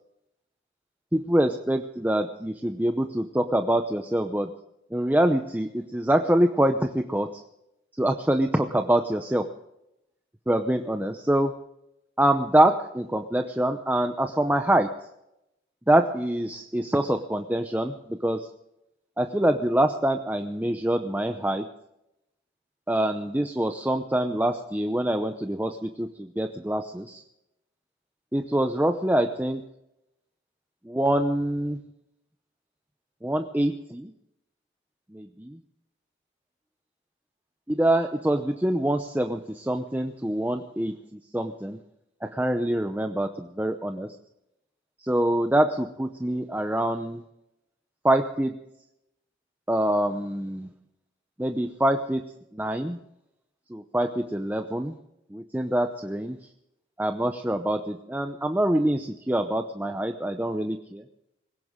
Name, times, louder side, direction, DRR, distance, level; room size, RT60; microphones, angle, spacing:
voice 1, 1.1-4.5 4.9-7.4 8.0-9.5 10.5-11.5 12.2-14.9 15.9-18.5 19.2-21.7 22.9-27.2 28.3-29.6 30.8-31.8 33.2-34.1 35.1-35.6 37.7-40.9 41.3-41.8 42.2-44.1 45.0-47.2 48.0-48.5 49.7-50.7 51.4-52.2 52.5-53.0 53.7-54.9 55.3-56.4 57.0-61.0, right 1 dB, 10° right, 5 dB, 0.7 m, -25 dB
20.5 x 17.5 x 3.7 m, 0.85 s
head